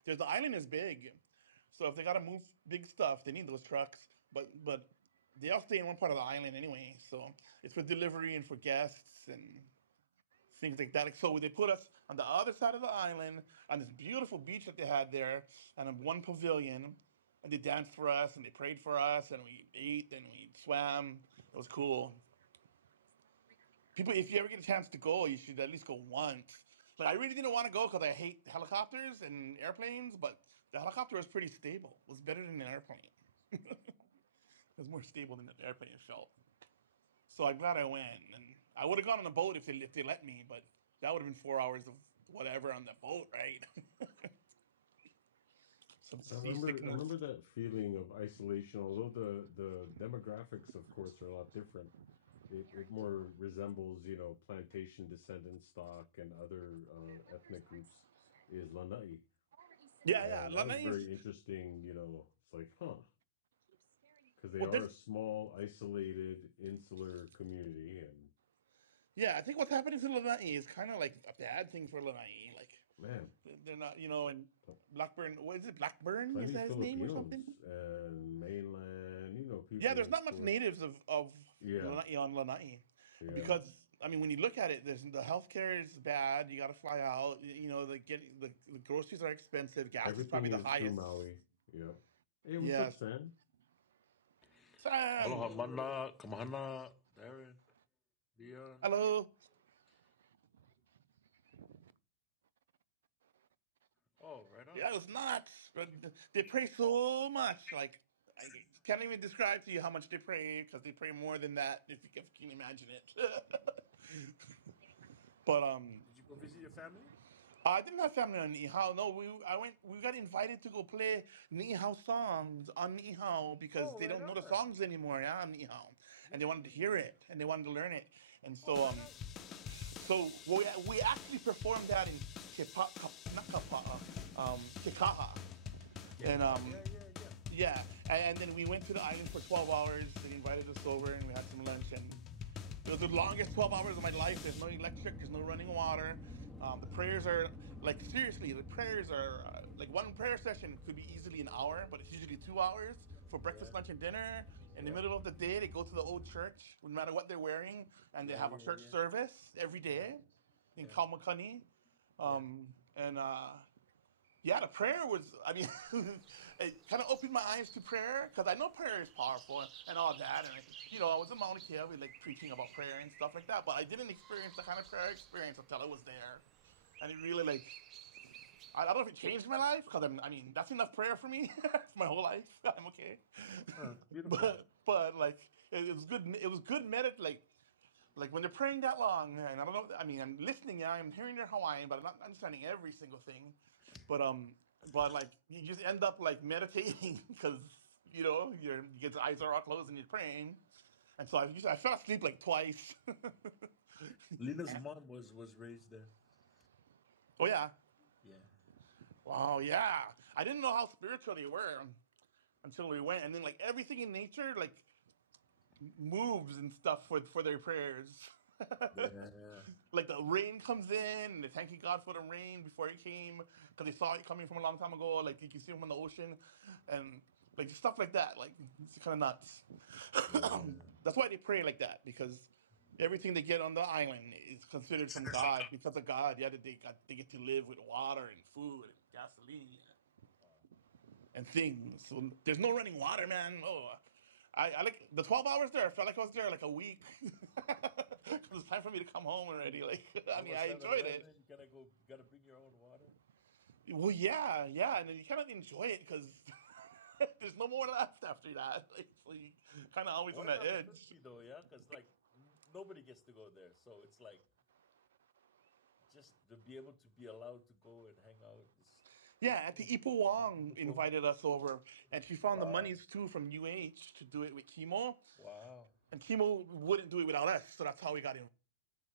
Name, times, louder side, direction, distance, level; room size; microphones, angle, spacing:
voice 1, 0.1-1.1 1.8-2.4 2.7-3.9 4.3-4.8 5.4-7.3 7.7-8.9 9.3-9.5 10.6-11.8 12.1-13.4 13.7-15.4 15.8-16.9 17.4-21.2 21.5-22.1 24.0-26.4 27.0-30.3 30.7-32.8 33.7-33.8 34.8-35.7 36.1-36.2 37.4-38.4 38.8-40.6 41.0-41.9 42.3-43.6 46.1-47.0 60.0-61.0 64.6-64.9 69.2-71.1 71.4-72.6 73.5-74.4 74.9-77.4 79.8-81.3 81.8-82.8 83.3-83.6 84.0-90.9 92.6-92.9 94.8-95.4 98.8-99.2 104.7-105.4 105.8-107.9 108.4-108.6 108.9-111.8 112.4-113.4 114.0-114.3 115.5-116.0 117.6-121.2 121.5-125.8 126.3-128.0 128.4-129.1 130.0-132.2 132.5-134.0 134.4-135.4 136.2-136.8 137.5-142.2 142.9-144.9 145.2-146.2 146.6-147.5 147.8-152.9 153.4-154.4 154.8-156.5 156.8-157.8 158.1-159.3 159.6-160.2 160.8-161.6 162.2-162.7 163.0-163.6 164.4-170.6 170.9-176.4 177.0-177.6 178.7-183.9 184.3-184.6 184.9-185.3 185.7-187.4 188.2-193.5 194.1-194.5 194.9-197.6 198.1-200.6 201.3-203.3 204.0-204.1 204.7-204.8 207.4-207.7 209.3-211.9 212.8-214.7 215.8-218.3 218.8-219.1 219.9-223.4 223.8-225.3 225.7-226.4 226.7-227.2 227.6-229.6 229.9-230.8 231.0-232.4 233.0-235.6 236.1-238.9 239.1-239.7 241.3-244.0 244.6-247.8 248.3-250.0 250.3-251.2 253.9-256.9 257.4-259.5 259.7-260.9 269.4-275.1 276.2-278.5, right 9 dB, 90° right, 0.5 m, -37 dB
voice 2, 46.3-51.9 52.5-58.0 58.5-59.2 60.2-63.1 64.4-68.3 73.0-73.3 74.7-74.8 76.3-80.5 81.6-82.0 83.2-83.6 90.0-91.4 91.7-92.0 92.4-93.3, left 12 dB, 80° left, 0.4 m, -43 dB
voice 3, 94.4-97.5 98.4-98.8 104.2-104.8 107.7-107.8 108.4-108.7 116.1-117.1 123.7-124.5 126.2-127.1 128.6-129.1 136.2-137.3 153.5-153.7 154.8-155.0 158.2-158.9 159.9-160.1 160.8-161.0 162.2-162.4 178.2-178.5 183.7-184.5 193.9-194.1 194.8-195.2 204.1-206.1 208.2-208.5 218.9-219.7 230.3-230.8 235.1-235.7 240.4-240.6 250.4-253.1 260.3-262.1 262.3-264.4 266.1-269.0 269.8-269.9 270.8-271.1 271.6-271.7 272.5-272.9 275.4-275.9, left 5 dB, 15° left, 1.5 m, -49 dB
sound 1, 128.7-144.6, left 7 dB, 35° left, 1.2 m, -46 dB
sound 2, 142.9-156.4, left 1 dB, ahead, 1.9 m, -50 dB
sound 3, 165.8-178.9, right 12 dB, 40° right, 0.5 m, -56 dB
9.4 x 7.4 x 7.2 m
hypercardioid pair, 120°, 0 cm